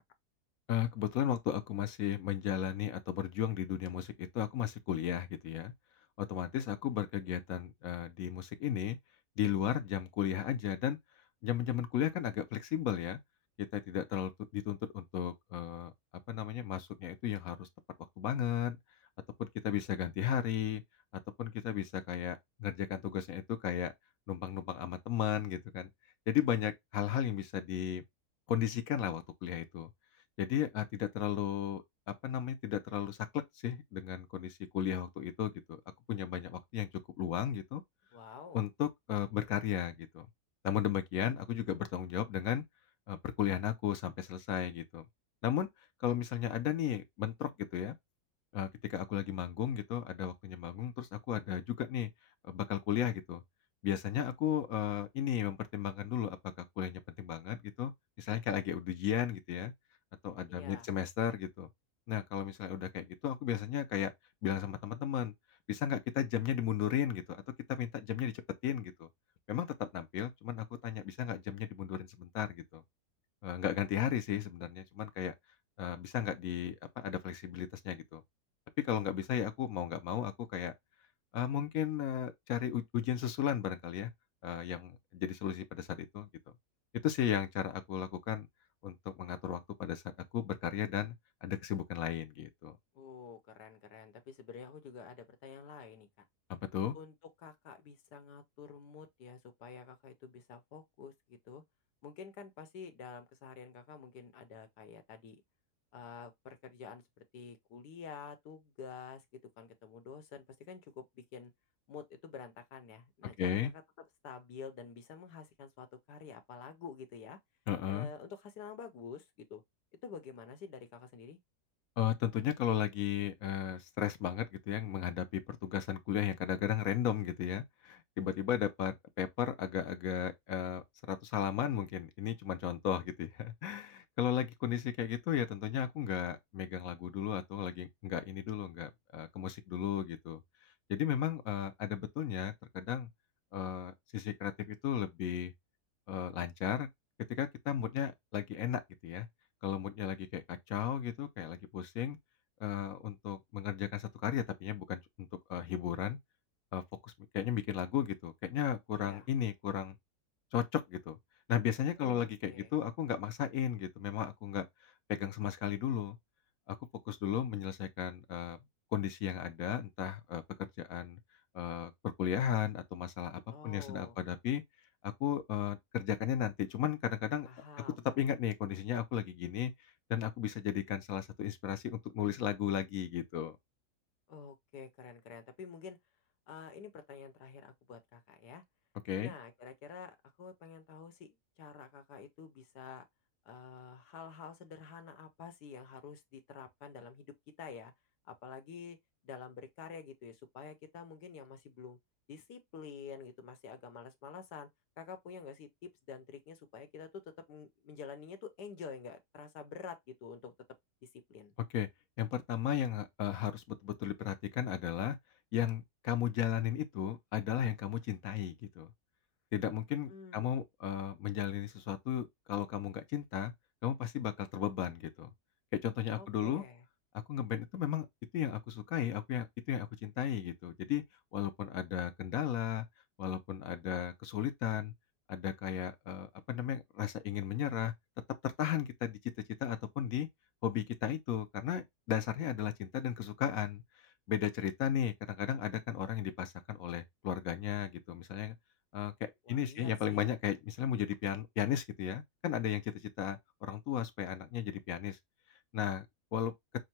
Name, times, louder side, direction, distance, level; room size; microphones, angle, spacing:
voice 1, 0.7-5.7 6.2-9.0 9.4-11.0 11.4-13.2 13.7-15.9 16.3-17.7 18.2-18.8 19.4-20.8 21.4-23.9 24.3-25.9 26.3-28.0 28.5-29.9 30.4-31.8 32.2-35.8 36.1-36.9 37.2-37.8 38.5-40.3 40.6-42.6 43.1-45.0 45.4-45.7 46.0-47.9 48.5-52.1 52.5-53.4 53.8-57.9 58.2-59.7 60.2-61.7 62.1-64.1 64.4-65.3 65.7-67.4 67.7-68.3 68.6-69.1 69.5-72.8 73.4-75.3 75.8-78.2 78.8-80.7 81.3-84.1 84.4-86.3 87.0-88.5 88.8-90.0 90.3-91.1 91.4-92.8 96.5-96.9 113.4-113.7 117.7-118.1 122.0-140.4 140.9-143.1 143.5-145.5 146.1-146.9 147.4-149.3 149.6-152.2 152.6-156.2 156.7-159.9 160.5-161.2 161.5-166.2 166.7-166.8 167.1-168.6 168.9-170.4 170.8-171.2 171.5-174.6 175.0-177.5 178.0-179.7 180.1-183.6 189.1-189.3 211.7-211.9 212.2-215.2 215.5-218.9 219.5-223.5 223.8-225.3 225.7-226.6 227.3-228.1 228.3-231.0 231.3-232.8 233.2-234.9 235.3-237.9 238.4-239.2 239.6-240.3 240.6-243.8 244.3-248.5 248.9-249.1 249.5-252.9 253.2-255.2 255.7-256.1 256.3-256.5, left 10 dB, 65° left, 0.9 m, -35 dB
voice 2, 38.1-38.6 60.5-60.9 92.9-96.1 96.9-101.6 102.0-105.4 105.9-107.0 107.3-109.2 109.6-111.5 111.9-113.7 114.2-117.4 117.9-119.6 120.0-121.4 158.9-159.3 162.0-162.7 173.5-174.2 177.5-178.1 184.3-186.0 186.5-188.6 189.2-193.0 193.5-197.3 197.6-197.9 198.3-199.0 199.2-202.0 202.3-204.7 205.0-210.5 211.0-211.5 220.1-220.5 226.1-226.8 249.5-250.3, left 6 dB, 85° left, 1.4 m, -49 dB
6.3 x 2.2 x 2.8 m
omnidirectional pair, 1.7 m